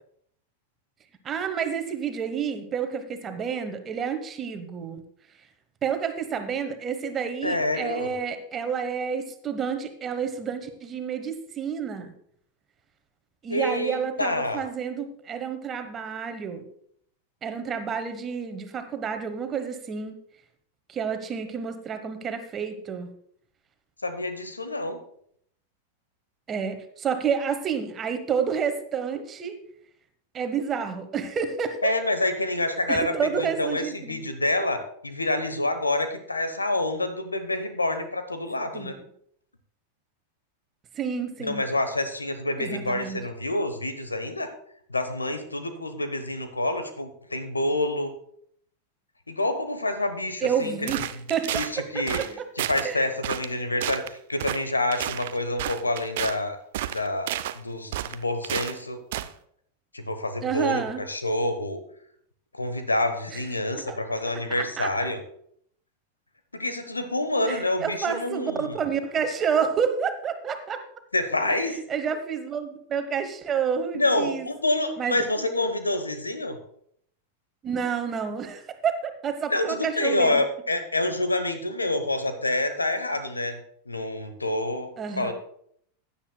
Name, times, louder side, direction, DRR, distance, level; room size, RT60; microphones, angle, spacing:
voice 1, 1.2-5.0 5.8-12.1 13.4-16.6 17.4-20.1 20.9-23.1 26.5-29.6 30.3-31.9 32.9-34.2 38.7-39.0 40.9-41.6 42.6-43.2 50.4-52.5 52.8-53.0 60.4-61.0 63.3-63.4 63.9-64.0 64.5-65.1 67.4-70.8 71.9-74.5 75.0-75.2 77.6-80.4 85.0-85.3, right 7 dB, 25° right, 8 dB, 1.2 m, -29 dB
voice 2, 7.4-8.1 13.5-14.7 24.0-25.0 31.8-38.9 41.4-44.5 44.9-48.1 49.3-50.9 51.5-52.2 52.7-56.6 56.9-59.0 59.9-61.8 62.5-65.2 66.5-68.8 71.1-71.8 73.9-76.6 79.5-83.6 83.9-84.9 85.2-85.3, left 2 dB, 80° left, 9 dB, 1.0 m, -27 dB
sound 1, 50.9-51.7 52.1-52.3 52.6-52.9 53.2-53.5 53.8-54.1 54.4-54.6 54.9-56.4 56.7-57.6 57.9-58.8 59.1-59.3, right 13 dB, 55° right, 0.5 m, -31 dB
16.0 x 9.9 x 2.3 m, 0.67 s
figure-of-eight pair, 90°, 0 cm